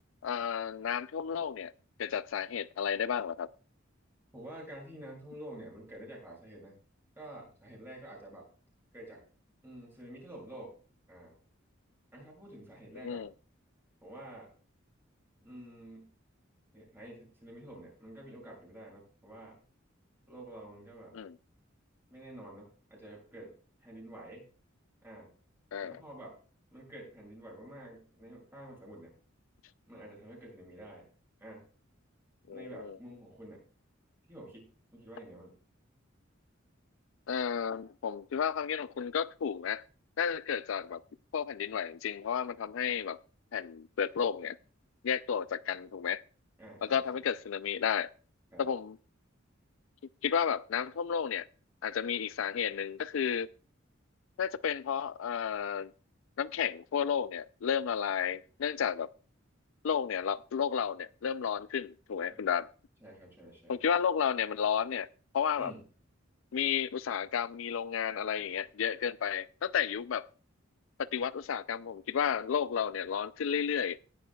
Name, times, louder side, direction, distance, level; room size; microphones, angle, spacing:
voice 1, 0.2-1.7 2.0-3.5 13.0-13.3 21.1-21.4 25.7-26.0 32.5-33.0 37.3-39.8 40.2-41.0 41.3-43.2 43.5-44.6 45.0-46.2 46.8-48.1 48.6-49.0 50.2-51.5 51.8-53.5 54.4-55.9 56.4-59.1 59.8-62.7 63.7-65.1 65.3-65.7 66.5-70.3 71.0-74.0, left 7 dB, 75° left, 0.4 m, -32 dB
voice 2, 4.3-6.8 7.1-8.5 8.9-9.2 9.6-10.8 11.1-11.4 12.1-13.3 14.0-14.5 15.4-16.1 16.7-19.6 20.3-21.2 22.1-23.5 23.8-24.4 25.0-25.3 25.8-26.4 26.7-29.1 29.9-31.1 31.4-31.7 32.5-33.6 34.3-35.6 46.6-47.0 48.5-48.7 63.0-63.8 65.6-65.8, right 1 dB, 10° right, 7.2 m, -49 dB
18.0 x 11.0 x 2.3 m
head